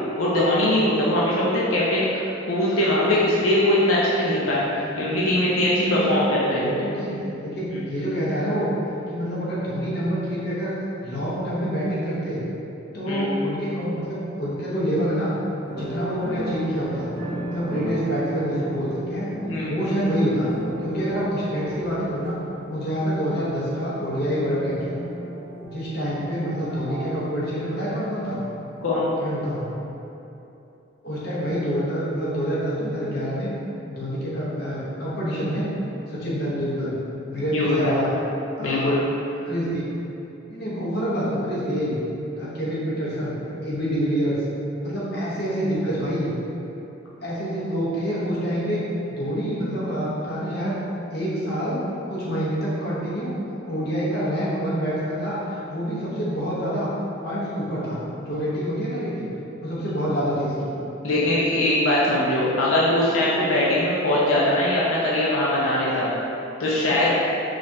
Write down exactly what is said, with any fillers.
और धोनी नहीं बोलता, वो हमेशा बोलते कैप्टन कूलते वहां पे, इसलिए वो इतना अच्छा खेल पाया, कि उनकी टीम इतनी अच्छी परफॉर्म कर पाई। बिल्कुल सही बात है. देखिए हम्म। ये जो कहता है ना वो, कि मतलब अगर धोनी नंबर थ्री पे अगर लॉन्ग टर्म में बैटिंग करते, तो हम्म। उनके कम मतलब उतने तो लेवल ना, जितना उन्होंने अचीव किया होता, मतलब ग्रेटेस्ट बैट्समैन जिसको बोल सकते हैं, हम्म। वो शायद वही होता. क्योंकि अगर आप स्टैट्स की बात करो ना, मुझे याद है दो हज़ार दस का ओडीआई वर्ल्ड नाइनटीन, जिस टाइम पे मतलब धोनी के कंपटीशन में पता है कौन कौन था, कौन? कौन था उस टाइम? वही दो हज़ार मतलब दो हज़ार दस दो हज़ार ग्यारह में धोनी के कंपटीशन में, सचिन तेंदुलकर, वीरेंद्र युवराज। सहवाग, अ, बिल्कुल। क्रिस गे नहीं नहीं ओवरऑल बात करो, क्रिस गेल, अ, केविन पीटरसन, एबी डिविलियर्स, मतलब ऐसे ऐसे दिग्गज भाई, ऐसे ऐसे लोग थे उस टाइम पे. धोनी मतलब अ, पता नहीं शायद एक साल कुछ महीने तक कंटिन्यू ओडीआई का रैंक वन बैट्समैन रहा. वो भी सबसे बहुत ज्यादा पॉइंट्स के ऊपर था. जो रेटिंग होती है ना, रेटिंग, वो सबसे बहुत ज्यादा थी इसकी. लेकिन एक बात समझो, अगर वो उस टाइम पे बैटिंग में पहुंच जाता ना, या अपना करियर वहां बना लेता, तो शायद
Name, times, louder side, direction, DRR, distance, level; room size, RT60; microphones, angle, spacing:
voice 1, 0.2-2.1 2.5-4.6 4.9-6.7 7.7-7.8 13.1-13.2 19.5-19.7 28.8-29.1 37.5-37.9 38.6-39.0 61.0-66.1 66.6-67.1, left 1 dB, 90° left, -7 dB, 0.6 m, -21 dB
voice 2, 4.8-5.4 5.9-6.1 6.6-8.7 9.1-10.7 11.0-12.4 12.9-15.3 15.7-17.1 17.4-19.3 19.6-20.5 20.8-22.4 22.7-25.0 25.6-28.4 29.2-29.7 31.0-33.5 33.9-35.7 36.1-36.9 37.3-38.1 38.6-38.9 39.5-39.8 40.5-42.0 42.4-43.4 43.6-44.4 44.8-46.3 47.2-48.8 49.1-50.8 51.1-51.8 52.1-53.4 53.6-56.9 57.2-59.3 59.6-60.7, equal, 55° left, -9 dB, 1.0 m, -27 dB
sound 1, 15.6-29.3 29.6-29.7, right 1 dB, 5° right, 1.1 m, -35 dB
5.0 x 2.4 x 2.7 m, 2.9 s
head